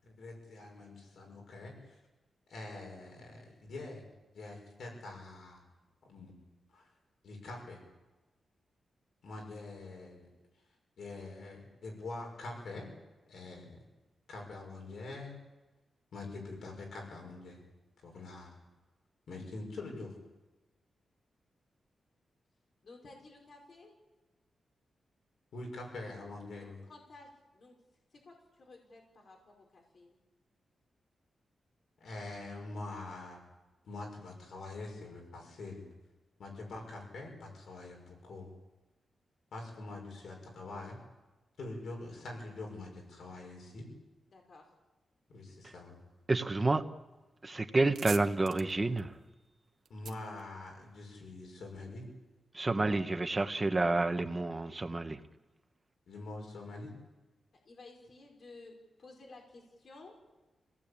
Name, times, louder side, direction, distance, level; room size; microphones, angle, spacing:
voice 1, 0.0-2.0 2.5-4.0 4.3-5.6 6.0-6.3 6.7-6.9 7.2-7.8 9.2-10.3 11.0-12.9 13.3-13.8 14.3-15.3 16.1-17.6 18.0-18.6 19.3-20.2 25.5-26.8 32.0-33.4 33.8-35.8 36.4-38.5 39.5-41.0 41.6-43.9 45.3-46.0 49.9-52.1 56.1-56.9, left 2 dB, 75° left, 6.4 m, -44 dB
voice 2, 22.8-24.0 26.5-27.8 28.1-30.2 44.3-44.7 57.6-60.2, left 3 dB, 50° left, 5.3 m, -55 dB
voice 3, 46.3-46.9 47.4-49.2 52.5-55.2, right 2 dB, 20° right, 1.2 m, -29 dB
sound 1, 47.2-47.4 47.7-51.3, right 7 dB, 75° right, 1.2 m, -46 dB
27.5 x 18.5 x 8.7 m
wide cardioid pair, 135°, 0 cm